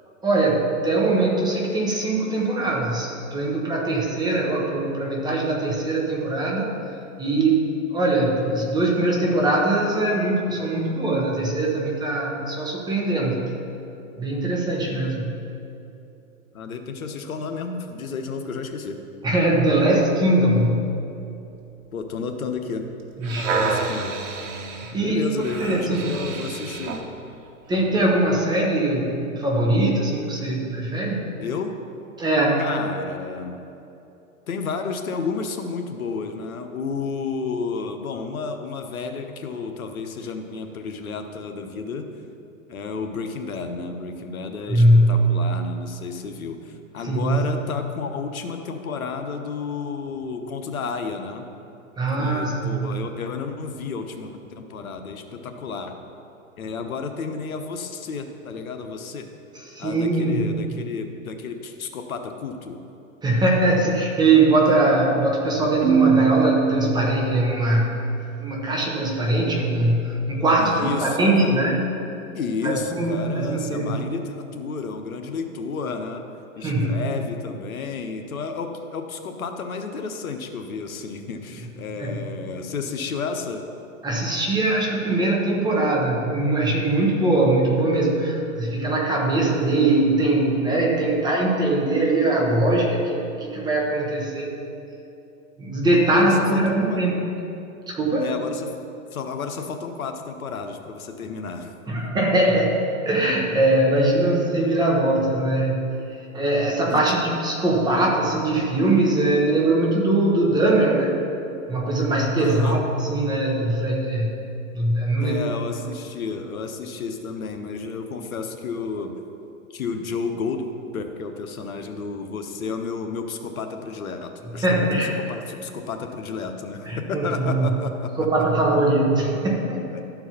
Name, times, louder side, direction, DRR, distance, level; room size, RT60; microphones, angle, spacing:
voice 1, 0.2-6.7 7.2-13.4 14.2-15.4 19.2-20.9 23.2-23.7 24.9-25.3 25.6-26.1 27.7-31.3 32.2-32.7 44.7-45.3 47.0-47.4 52.0-52.9 59.7-60.4 63.2-68.0 68.4-71.9 72.6-74.0 76.6-77.0 82.0-82.3 84.0-94.5 95.6-97.4 97.9-98.3 101.9-102.8 103.0-105.9 106.3-111.2 111.7-114.3 114.7-115.4 124.6-125.1 126.9-127.7 128.2-129.8, right 2 dB, 10° right, -2 dB, 1.1 m, -21 dB
voice 2, 16.5-19.0 21.9-22.8 23.5-24.2 24.9-27.0 31.4-31.7 32.6-33.6 34.5-42.0 42.7-51.5 52.2-55.9 56.6-59.2 59.8-62.8 70.6-71.5 72.3-76.2 76.6-83.6 95.9-97.0 98.2-98.7 99.1-101.7 102.1-102.2 106.8-107.0 112.4-112.8 115.2-119.1 119.7-125.0 125.3-128.1 129.9-130.0, left 5 dB, 85° left, 6 dB, 1.1 m, -31 dB
sound 1, 23.0-27.1 27.7-27.9, right 4 dB, 60° right, 1.3 m, -29 dB
Keyboard (musical), 65.8-67.6, right 5 dB, 80° right, 1.0 m, -21 dB
12.5 x 4.7 x 5.7 m, 2.9 s
hypercardioid pair, 130°, 41 cm